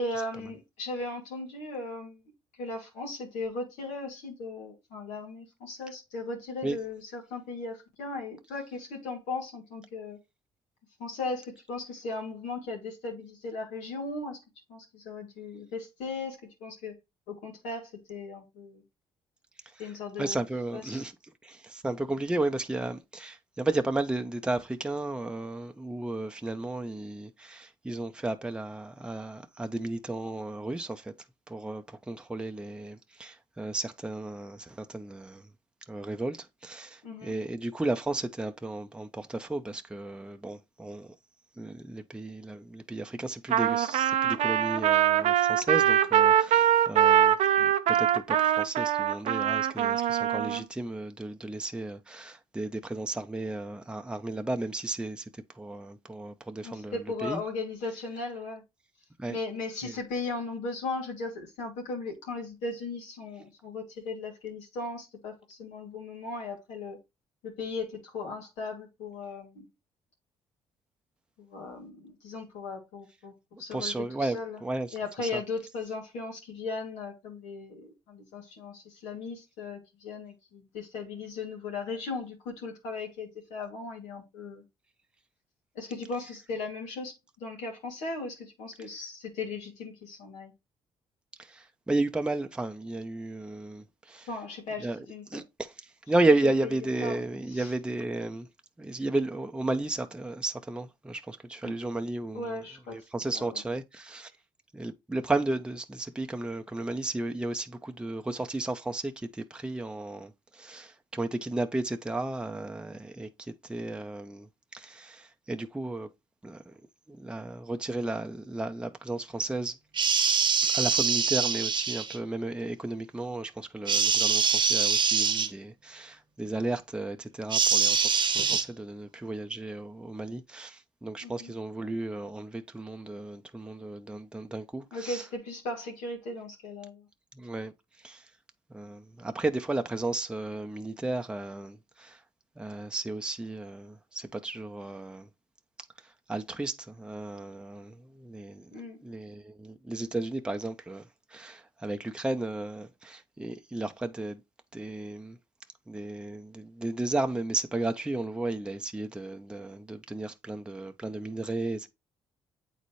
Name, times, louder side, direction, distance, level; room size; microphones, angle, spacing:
voice 1, 0.0-2.2 2.6-10.2 11.0-14.4 14.7-16.9 17.3-18.8 19.8-20.4 20.7-21.0 37.0-37.3 56.6-58.6 59.3-67.0 67.4-69.7 71.4-74.6 74.9-84.6 85.7-90.5 94.3-95.4 97.0-97.2 97.5-97.7 101.6-101.9 102.3-103.1 103.3-103.6 131.2-131.5 134.9-137.1 148.7-149.0, left 3 dB, 90° left, 2.5 m, -37 dB
voice 2, 20.2-21.1 21.4-31.1 31.5-35.5 35.9-41.1 41.6-57.4 59.2-59.4 59.8-59.9 73.5-75.4 91.4-94.3 94.8-98.5 98.8-102.5 102.9-104.3 104.7-116.1 116.4-116.7 117.1-119.8 120.6-135.2 137.3-138.3 138.7-142.2 142.6-145.3 146.0-148.7 149.0-154.4 154.7-155.4 155.9-161.9, right 2 dB, 10° right, 0.6 m, -34 dB
Trumpet, 43.5-50.6, right 11 dB, 70° right, 0.6 m, -23 dB
sound 1, 119.9-122.2 123.9-125.5 127.5-128.6, right 6 dB, 40° right, 1.0 m, -24 dB
8.0 x 4.1 x 3.1 m
supercardioid pair, 75°, 12 cm